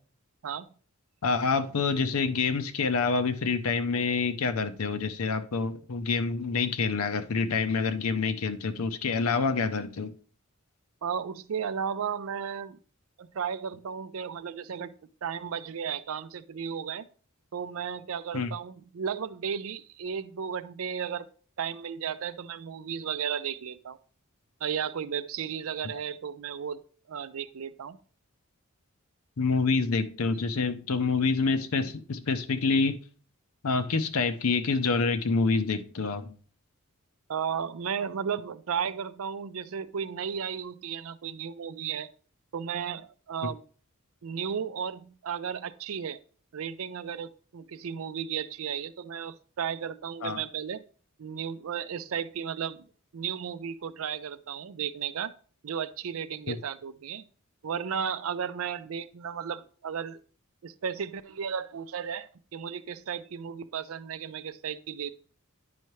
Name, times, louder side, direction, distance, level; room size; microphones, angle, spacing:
voice 1, 1.2-10.1 18.3-18.5 25.9-26.0 29.4-33.0 33.6-36.3 50.2-50.4 56.5-56.6, left 4 dB, 85° left, 0.7 m, -27 dB
voice 2, 11.0-12.8 13.2-14.9 15.2-17.1 17.5-21.3 21.6-24.0 24.6-26.8 27.1-28.0 37.3-42.1 42.5-43.6 44.2-46.2 46.5-50.8 51.2-52.9 53.1-55.3 55.6-57.2 57.6-60.2 60.6-65.1, right 7 dB, 70° right, 0.4 m, -34 dB
9.3 x 5.6 x 3.1 m
head